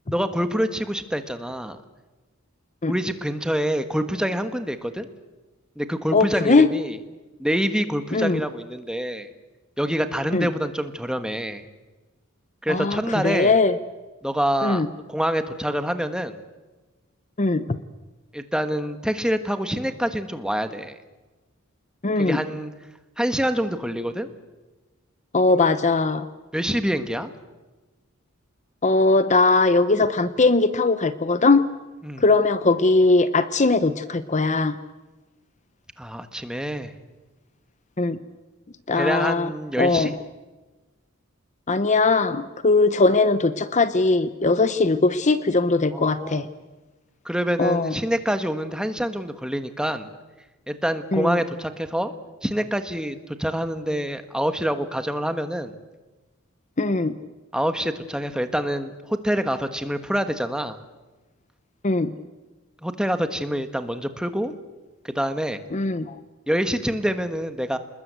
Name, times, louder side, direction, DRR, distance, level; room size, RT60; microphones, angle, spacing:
voice 1, 0.1-1.8 2.9-5.1 5.8-7.0 7.4-9.3 9.8-11.7 12.6-13.6 14.2-14.8 15.1-16.4 18.3-21.0 22.2-22.7 23.2-24.3 26.5-27.3 32.0-32.2 36.0-36.9 38.9-40.2 45.9-46.5 47.2-50.1 50.7-52.1 52.4-55.7 57.5-60.8 62.8-64.5 65.0-65.6 66.5-67.8, equal, 5° right, 9 dB, 1.4 m, -26 dB
voice 2, 6.1-6.7 8.1-8.4 10.3-10.5 12.7-13.0 13.2-13.7 14.6-14.9 17.4-17.6 22.0-22.4 25.3-26.2 28.8-31.6 32.2-34.8 38.0-38.2 38.9-39.5 39.8-40.1 41.7-46.5 47.6-47.9 51.1-51.4 56.8-57.1 61.8-62.1 65.7-66.1, left 3 dB, 35° left, 13 dB, 0.8 m, -20 dB
28.0 x 20.5 x 8.2 m, 1.2 s
head